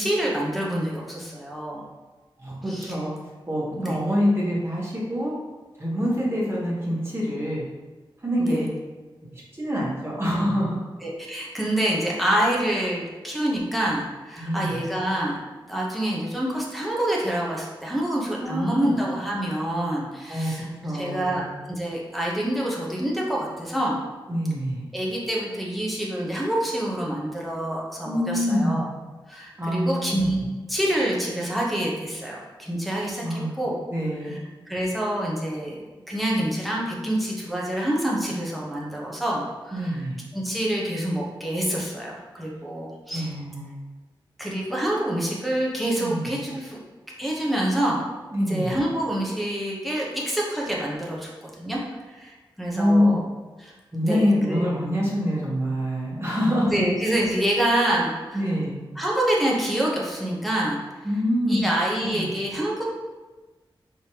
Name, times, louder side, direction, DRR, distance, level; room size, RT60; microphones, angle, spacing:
voice 1, 0.0-1.9 2.7-2.9 3.7-4.0 8.4-8.6 11.0-15.4 15.7-20.7 20.9-24.0 24.9-28.8 29.3-30.4 30.7-33.8 34.3-34.4 34.7-35.8 36.1-39.9 40.3-43.3 44.4-46.8 47.2-48.0 48.5-51.8 52.1-53.2 53.6-53.7 54.0-54.6 56.6-58.4 59.0-61.1 61.5-62.8, right 1 dB, ahead, -4 dB, 0.9 m, -27 dB
voice 2, 2.4-3.1 3.5-5.3 5.8-7.6 8.2-8.7 9.3-10.8 14.4-14.8 18.4-19.0 20.3-20.5 20.8-21.5 24.3-24.9 28.0-28.8 29.6-30.3 33.2-33.6 33.9-34.3 39.7-40.2 43.1-43.8 46.0-46.3 48.3-48.8 52.7-53.2 53.9-56.8 58.3-58.8 61.0-61.7 62.0-62.3, equal, 30° right, -6 dB, 1.3 m, -25 dB
4.9 x 3.3 x 2.9 m, 1.2 s
wide cardioid pair, 100°, 9 cm